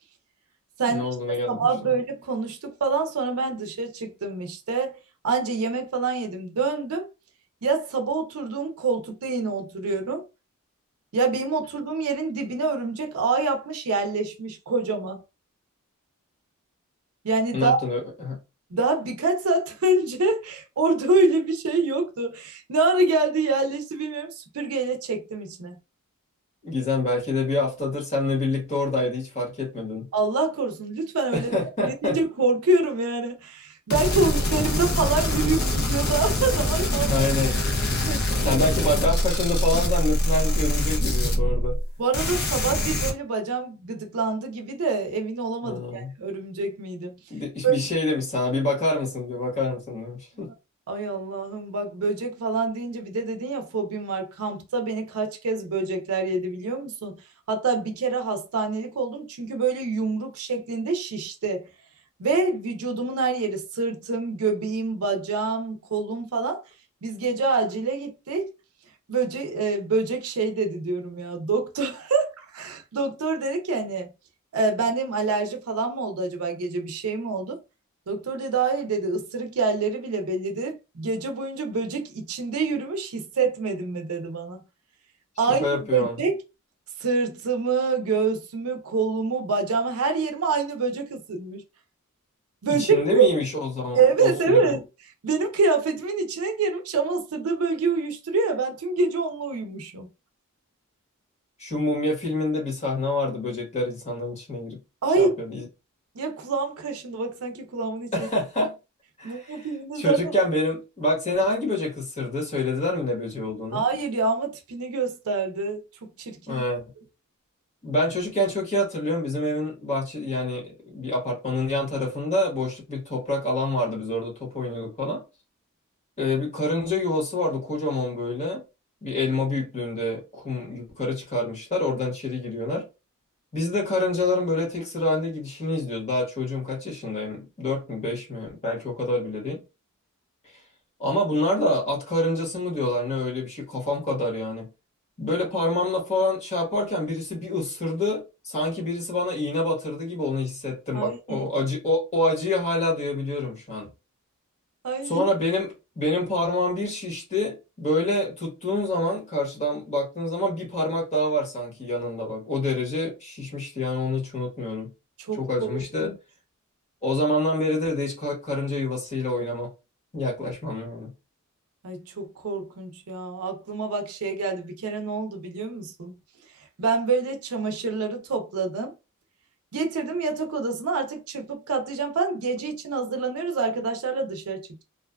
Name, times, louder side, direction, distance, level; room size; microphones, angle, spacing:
voice 1, 0.8-1.6 17.5-18.4 26.6-30.1 31.3-32.2 37.1-37.5 38.4-41.8 45.6-46.1 47.3-50.5 85.5-86.2 92.7-94.8 101.6-104.8 105.2-105.7 108.1-108.7 109.2-109.7 109.9-113.8 116.5-116.8 117.8-125.2 126.2-128.6 129.0-132.9 133.5-139.6 141.0-144.7 145.2-153.9 155.0-155.7 156.0-164.9 165.3-166.1 167.0-169.7 170.1-171.1, left 2 dB, 30° left, 1.1 m, -27 dB
voice 2, 1.5-4.9 5.2-7.1 7.6-10.2 11.1-15.2 17.2-17.8 18.7-25.8 30.1-31.5 31.8-37.3 38.0-38.5 42.0-47.2 47.6-47.8 50.4-50.5 50.9-57.2 57.5-61.6 62.2-66.6 67.0-68.4 69.1-74.1 74.5-77.6 78.1-84.6 85.4-85.6 85.9-86.3 87.0-91.6 92.6-93.4 93.9-94.8 95.2-100.1 105.0-105.3 106.2-108.3 109.2-110.4 113.7-115.8 116.3-116.6 150.9-151.4 154.8-155.3 165.3-166.1 171.8-176.1 176.8-178.9 179.7-184.8, right 4 dB, 70° right, 0.5 m, -26 dB
sound 1, 33.9-41.9 42.1-43.1, left 1 dB, 45° left, 0.6 m, -24 dB
2.5 x 2.3 x 2.2 m
head